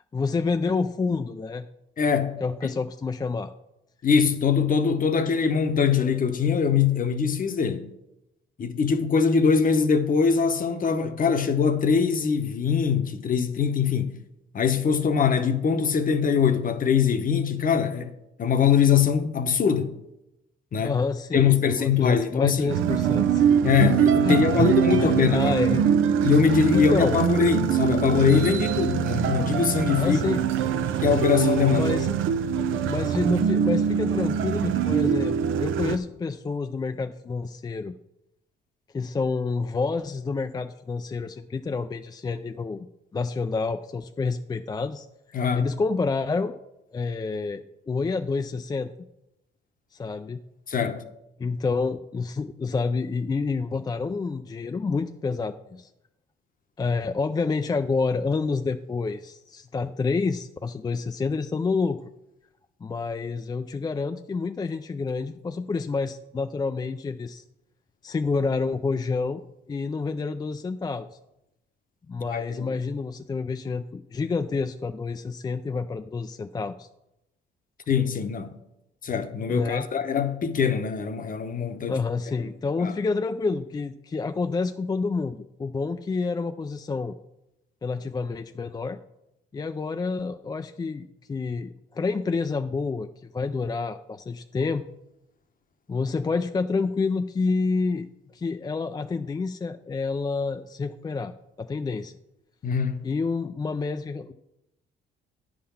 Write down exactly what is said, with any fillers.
Você vendeu o fundo, né? Que É, é o que o pessoal costuma chamar. isso, todo, todo, todo aquele montante ali que eu tinha, eu me, eu me desfiz dele. E, e, tipo, coisa de dois meses depois, a ação tava, cara, chegou a três e vinte, três e trinta, enfim. Aí se fosse tomar, né, de ponto setenta e oito para três e vinte, cara, é, é uma valorização absurda, né? Aham, Temos sim. Uma percentuais. duzentos, Então, mais de assim, duzentos por cento. é, teria valido muito a pena, Ah, cara. é. E eu me, e eu me Então, apavorei, sabe? Apavorei e vendi tudo. Não, não tive o sangue frio assim, que a operação demanda. mas, mas, fi- não fi- mas fica tranquilo que, por exemplo, eu conheço pessoas do mercado financeiro que são vozes do mercado financeiro, assim, literalmente, assim, a nível nacional, que são super respeitados. Ah, Eles compraram é, Oi a dois e sessenta, sabe? certo. Então, sabe, e, e- e botaram um dinheiro muito pesado nisso. É, obviamente agora, anos depois, se está três, passou dois e sessenta, eles estão no lucro. Mas eu te garanto que muita gente grande passou por isso, mas naturalmente eles seguraram o rojão e não venderam doze centavos. Mas imagina você ter um investimento gigantesco a dois e sessenta e vai para doze centavos, Sim, sim, não. Certo. No meu caso né? era, era pequeno, né? Era, uma, era um montante Aham, sim. pequeno. Então Ah, fica tranquilo, que, que acontece com todo mundo. O bom é que era uma posição relativamente menor, e agora eu acho que, que para empresa boa, que vai durar bastante tempo, você pode ficar tranquilo que, que ela, a tendência é ela se recuperar, a tendência. uhum. E um- uma métrica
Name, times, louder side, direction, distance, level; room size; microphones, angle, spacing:
voice 1, 0.1-1.7 2.4-3.5 20.8-23.4 24.2-24.7 25.0-25.8 26.7-27.2 30.0-30.4 31.8-32.1 32.8-37.9 38.9-42.9 43.1-45.1 45.5-46.5 46.9-48.9 49.9-50.4 51.4-55.9 56.8-62.0 62.8-67.4 68.0-69.4 69.7-71.1 72.1-76.9 79.5-79.9 81.9-87.2 87.8-89.0 89.5-93.1 93.3-94.8 95.9-98.1 98.3-101.3 101.6-102.2 103.0-104.3, left 4 dB, 20° left, 0.4 m, -28 dB
voice 2, 2.0-2.7 4.0-7.9 8.6-14.2 14.5-18.1 18.4-19.9 20.7-21.0 21.3-22.7 23.6-25.6 26.2-30.2 31.0-31.9 45.3-45.7 50.7-51.0 72.3-72.7 77.9-78.5 79.0-82.0 82.4-83.0 102.6-103.1, left 6 dB, 45° left, 0.9 m, -22 dB
sound 1, 22.7-36.0, right 8 dB, 80° right, 0.6 m, -23 dB
9.6 x 3.8 x 7.0 m
cardioid pair, 90°, 20 cm